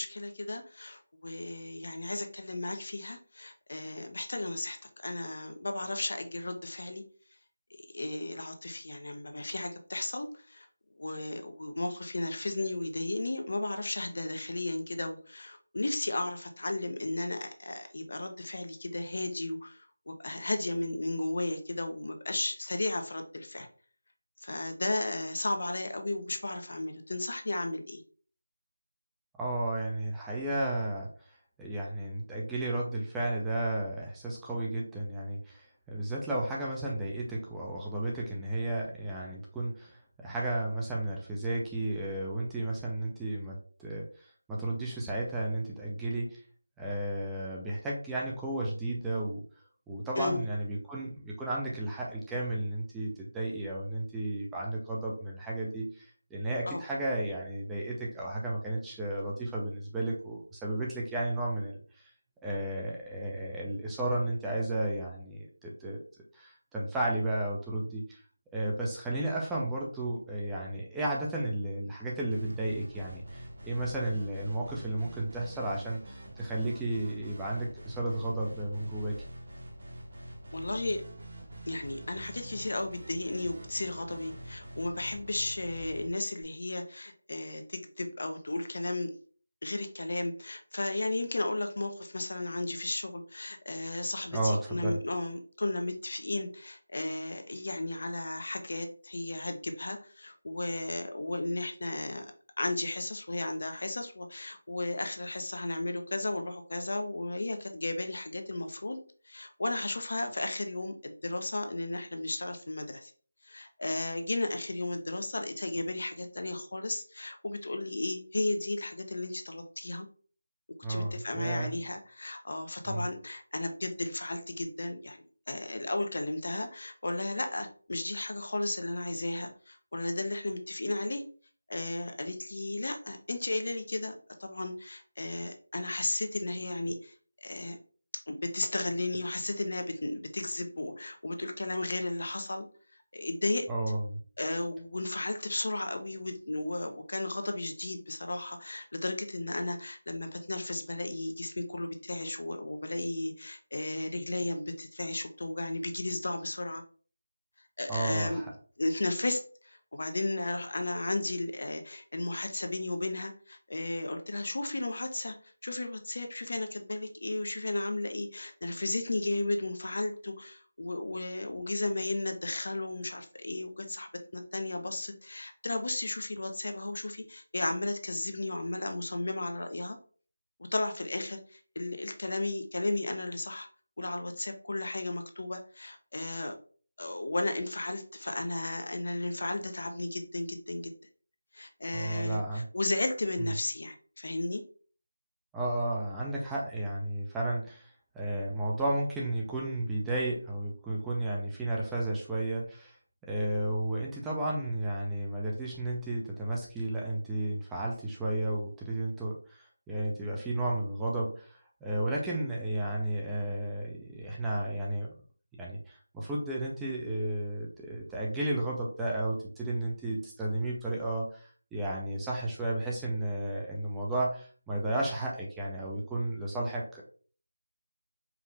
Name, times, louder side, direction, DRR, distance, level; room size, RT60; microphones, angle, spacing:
voice 1, 0.0-7.0 7.9-10.7 11.0-23.7 24.4-28.0 50.1-50.4 56.7-56.8 80.5-81.0 81.7-89.1 89.6-102.3 102.6-109.0 109.3-113.1 113.4-120.1 120.9-131.2 131.7-134.1 134.4-137.1 137.4-137.8 138.3-142.7 143.1-143.7 144.4-156.8 157.8-158.4 158.8-165.4 165.6-180.0 180.7-183.7 184.0-186.5 187.0-190.9 191.5-194.6, left 2 dB, 60° left, 6 dB, 0.8 m, -34 dB
voice 2, 29.4-31.1 31.6-46.4 46.8-49.4 49.9-62.0 62.4-66.0 66.3-68.2 68.5-79.2 94.3-95.0 120.8-121.8 122.8-123.0 143.7-144.2 157.9-158.5 191.9-192.7 193.4-193.5 195.5-203.0 203.2-215.1 215.5-227.0, right 1 dB, 5° right, -4 dB, 0.6 m, -33 dB
sound 1, 72.3-86.4, right 1 dB, 50° right, 1.3 m, -45 dB
4.8 x 2.5 x 3.3 m, 0.41 s
figure-of-eight pair, 170°, 0 cm